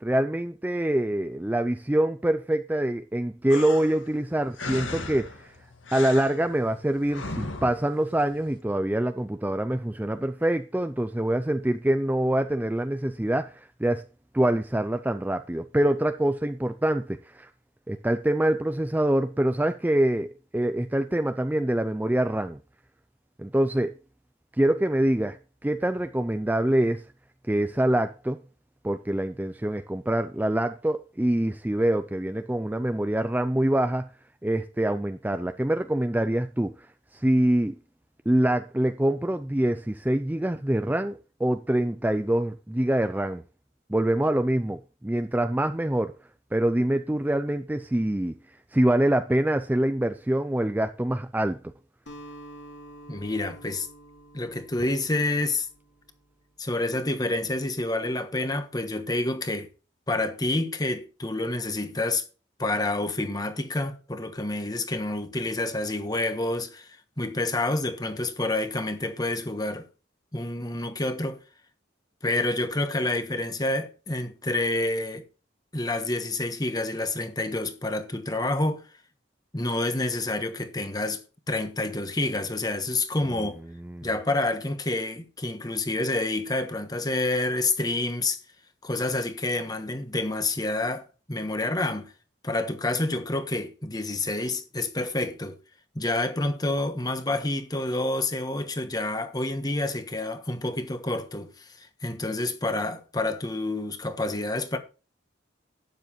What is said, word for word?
realmente la visión perfecta de en qué lo voy a utilizar. Siento que a la larga me va a servir si pasan los años y todavía la computadora me funciona perfecto, entonces voy a sentir que no voy a tener la necesidad de actualizarla tan rápido. Pero otra cosa importante, está el tema del procesador, pero sabes que eh, está el tema también de la memoria RAM. Entonces, quiero que me digas qué tan recomendable es que esa lacto, porque la intención es comprar la lacto y si veo que viene con una memoria RAM muy baja, este, aumentarla. ¿Qué me recomendarías tú? Si la, le compro dieciséis gigas de RAM o treinta y dos gigas de RAM. Volvemos a lo mismo, mientras más mejor, pero dime tú realmente si, si vale la pena hacer la inversión o el gasto más alto. Mira, pues lo que tú dices sobre esas diferencias y si vale la pena, pues yo te digo que para ti que tú lo necesitas para ofimática, por lo que me dices que no utilizas así juegos muy pesados, de pronto esporádicamente puedes jugar un- uno que otro, pero yo creo que la diferencia entre las dieciséis gigas y las treinta y dos para tu trabajo no es necesario que tengas treinta y dos gigas, o sea, eso es como Mm, ya para alguien que, que inclusive se dedica de pronto a hacer streams, cosas así que demanden demasiada memoria RAM. Para tu caso, yo creo que dieciséis es perfecto. Ya de pronto más bajito, doce, ocho, ya hoy en día se queda un poquito corto. Entonces, para, para tus capacidades, para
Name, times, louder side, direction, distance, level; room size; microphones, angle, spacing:
voice 1, 0.0-5.5 5.9-14.0 14.3-17.5 17.9-22.6 23.4-23.9 24.6-25.4 25.6-27.0 27.5-28.4 28.8-34.1 34.4-36.9 37.1-37.8 38.3-43.4 43.9-46.2 46.5-48.3 48.7-51.6 83.8-84.1, right 1 dB, 10° right, 0.4 m, -25 dB
sound 1, 3.5-8.6, left 3 dB, 85° left, 1.8 m, -38 dB
Acoustic guitar, 52.1-56.5, right 1 dB, 65° left, 2.9 m, -48 dB
voice 2, 53.1-53.9 54.3-55.7 56.6-59.7 60.1-62.2 62.6-69.9 70.3-71.4 72.2-75.2 75.7-78.8 79.5-83.6 84.0-88.4 88.8-92.1 92.4-95.6 95.9-104.8, left 2 dB, 20° left, 1.2 m, -28 dB
12.0 x 9.4 x 3.1 m
head